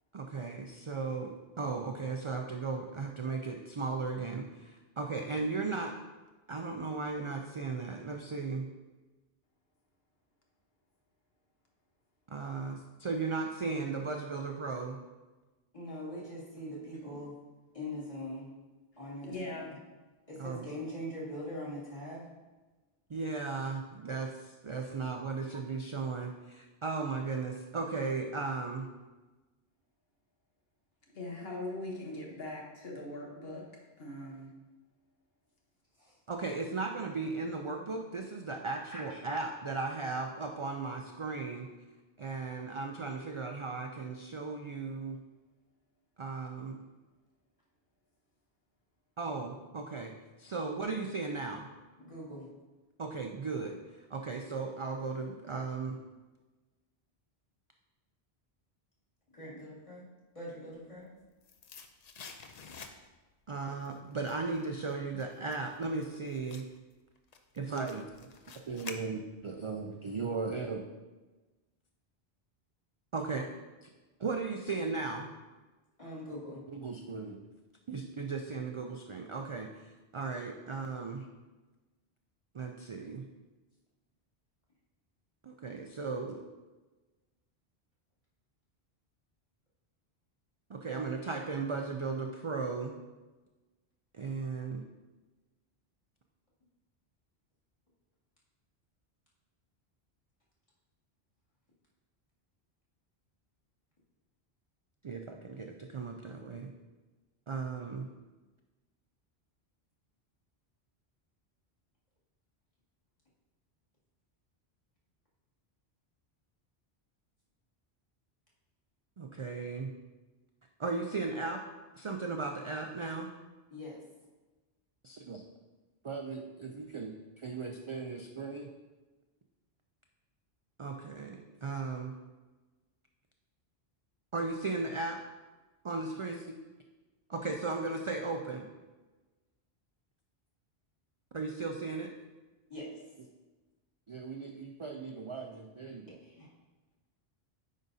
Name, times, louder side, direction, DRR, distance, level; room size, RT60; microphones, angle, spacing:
voice 1, 0.1-5.9 6.5-8.7 12.3-15.0 20.4-20.7 23.1-28.9 36.3-41.7 42.2-45.2 46.2-46.8 49.2-50.1 50.4-51.7 53.0-56.0 63.5-66.6 67.5-68.1 68.7-70.8 73.1-73.5 73.8-73.9 74.2-75.3 76.7-77.4 77.9-81.3 82.5-83.2 85.4-86.4 90.7-92.9 94.1-94.8 105.0-106.7 107.5-108.1 119.2-119.9 120.8-121.6 121.9-123.3 125.0-125.4 126.0-128.7 130.8-132.1 134.3-135.2 135.8-136.5 137.3-138.7 141.3-142.1 144.1-146.2, right 4 dB, 55° right, 3 dB, 0.3 m, -36 dB
voice 2, 15.7-17.4 17.7-18.5 19.0-19.8 20.3-22.3 36.0-36.1 38.9-39.2 52.0-52.5 59.3-60.1 60.3-61.1 76.0-76.6 123.7-124.0 142.7-142.9 146.2-146.5, left 1 dB, 30° left, -7 dB, 2.0 m, -42 dB
voice 3, 19.2-19.7 31.1-33.6 34.0-34.5, left 2 dB, 65° left, -1 dB, 1.3 m, -41 dB
sound 1, 60.9-63.3 63.7-69.6 69.9-70.0, left 5 dB, 50° left, 0.5 m, -50 dB
9.0 x 5.1 x 2.7 m, 1.2 s
omnidirectional pair, 1.1 m